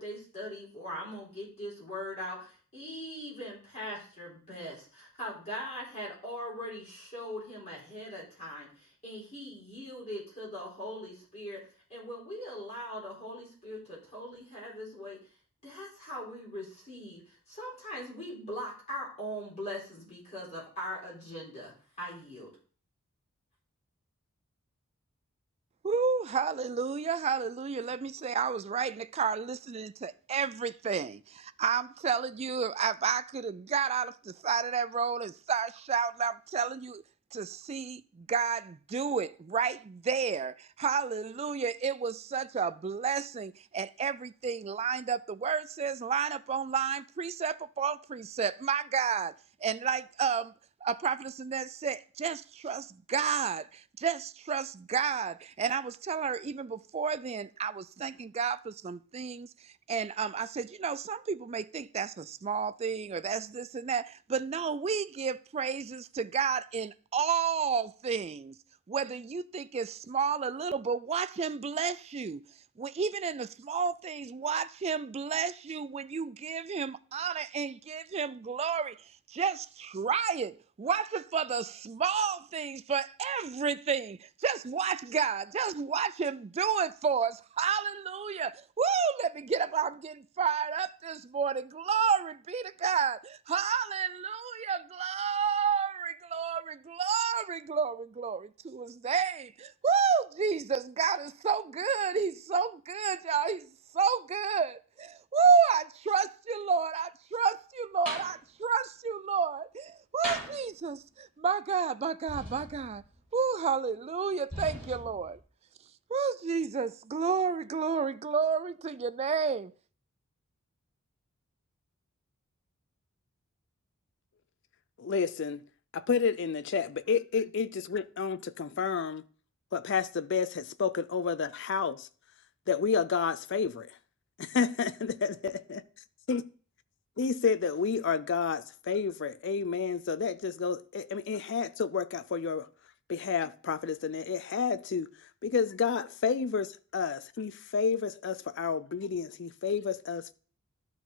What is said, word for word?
they study for. I'm going to get this word out. Even Pastor Best, how God had already showed him ahead of time, and he yielded to the Holy Spirit. And when we allow the Holy Spirit to totally have his way, that's how we receive. Sometimes we block our own blessings because of our agenda. I yield. Woo, hallelujah, hallelujah. Let me say, I was right in the car listening to everything. I'm telling you, if I could have got out of the side of that road and started shouting, I'm telling you, to see God do it right there. Hallelujah. It was such a blessing, and everything lined up. The word says line up on line, precept upon precept. My God. And like um, a prophetess Annette said, just trust God. Just trust God. And I was telling her even before then, I was thanking God for some things. And um, I said, you know, some people may think that's a small thing or that's this and that. But no, we give praises to God in all things. Whether you think it's small or little, but watch him bless you. Well, even in the small things, watch him bless you when you give him honor and give him glory. Just try it. Watch it for the small things, for everything. Just watch God. Just watch him do it for us. Hallelujah. Woo, let me get up. I'm getting fired up this morning. Glory be to God. Hallelujah. Glory, glory, glory, glory, glory to his name. Woo, Jesus. God is so good. He's so good, y'all. He's so good. Woo, I trust you, Lord. I trust you, Lord. I trust you, Lord. Woo, Jesus. My God, my God, my God. Woo, hallelujah. Thank you, Lord. Woo, Jesus. Glory, glory, glory to your name. Listen, I put it in the chat, but it, it, it just went on to confirm what Pastor Best had spoken over the house, that we are God's favorite. he, he said that we are God's favorite. Amen. So that just goes, I mean, it had to work out for your behalf, Prophetess Annette. It had to, because God favors us. He favors us for our obedience. He favors us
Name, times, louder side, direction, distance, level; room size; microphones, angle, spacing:
voice 1, 0.0-11.6 11.9-15.2 15.6-22.5, equal, 30° left, 4.0 m, -41 dB
voice 2, 25.8-37.0 37.3-49.3 49.6-50.5 50.8-59.5 59.9-68.5 68.9-72.4 72.8-79.0 79.3-113.0 113.3-115.4 116.1-119.7, right 6 dB, 30° right, 0.3 m, -31 dB
sound 1, 108.0-108.4 110.2-110.6 112.3-113.3 114.5-115.4, equal, 5° left, 3.4 m, -39 dB
voice 3, 125.0-125.6 125.9-129.2 129.7-132.0 132.7-134.0 134.4-135.8 136.3-136.5 137.2-142.7 143.1-146.7 146.9-150.3, left 6 dB, 55° left, 0.4 m, -30 dB
12.0 x 4.8 x 3.8 m
head